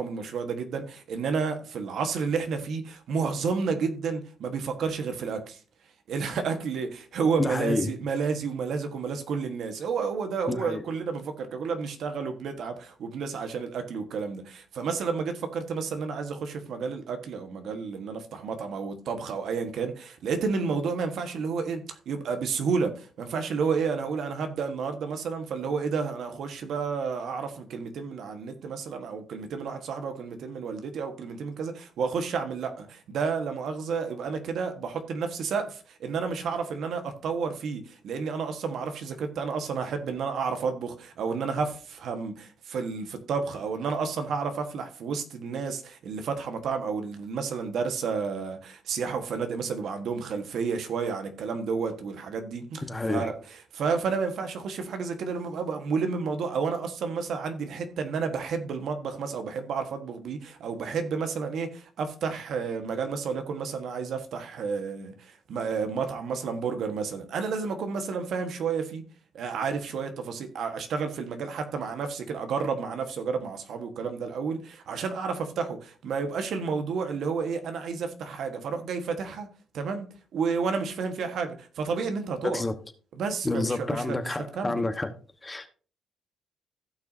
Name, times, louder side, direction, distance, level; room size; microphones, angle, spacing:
voice 1, 0.0-5.6 6.1-69.0 69.3-79.5 79.7-82.6 83.1-84.2 84.5-84.9, right 5 dB, 70° right, 1.4 m, -31 dB
voice 2, 7.4-7.9 10.5-10.8 52.8-53.3 82.4-82.7 83.4-85.1 85.4-85.7, left 2 dB, 20° left, 1.2 m, -29 dB
16.0 x 5.9 x 2.7 m
cardioid pair, 90°, 0 cm